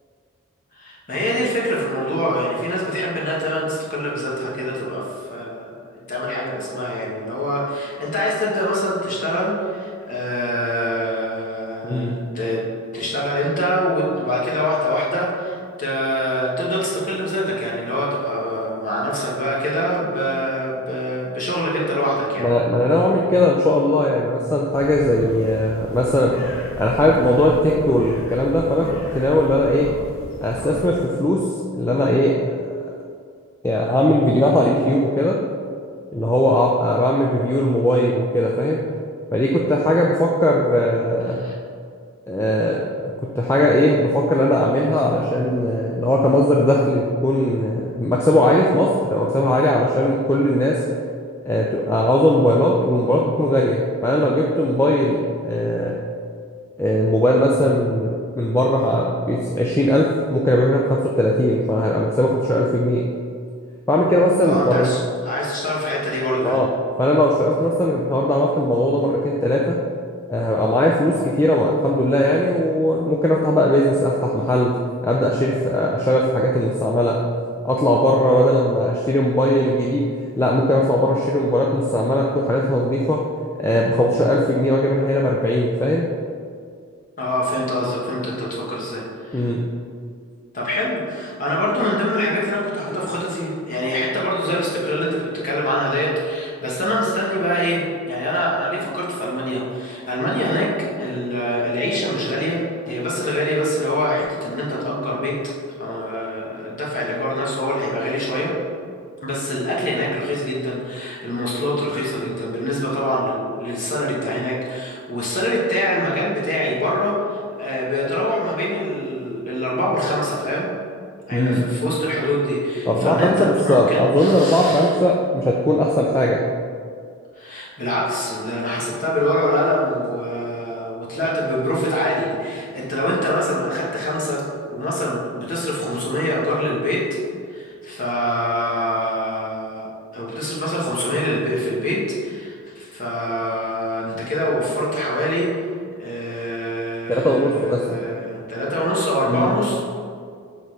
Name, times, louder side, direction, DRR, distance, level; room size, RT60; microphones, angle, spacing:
voice 1, 0.7-5.7 6.1-12.6 12.9-22.5 41.4-41.5 64.4-66.6 87.2-89.5 90.5-102.6 102.8-105.4 105.8-108.5 109.2-120.7 121.3-124.9 127.4-134.4 134.7-137.0 137.5-139.9 140.1-145.5 146.0-149.8, equal, 35° left, -4 dB, 1.3 m, -24 dB
voice 2, 11.8-12.2 22.4-26.4 26.8-29.9 30.4-31.5 31.7-32.9 33.6-35.4 36.1-38.8 39.3-41.4 42.3-42.9 43.2-50.8 51.5-56.0 56.8-63.0 63.9-64.9 66.4-66.7 67.0-69.8 70.3-74.7 75.0-77.3 77.6-80.1 80.4-83.2 83.6-86.0 89.3-89.7 121.3-121.7 122.9-126.4 147.1-148.0 149.3-149.5, left 1 dB, 10° left, -2 dB, 0.4 m, -19 dB
sound 1, 24.7-30.9, left 1 dB, 65° left, 0.9 m, -36 dB
6.3 x 4.0 x 4.9 m, 2.2 s
head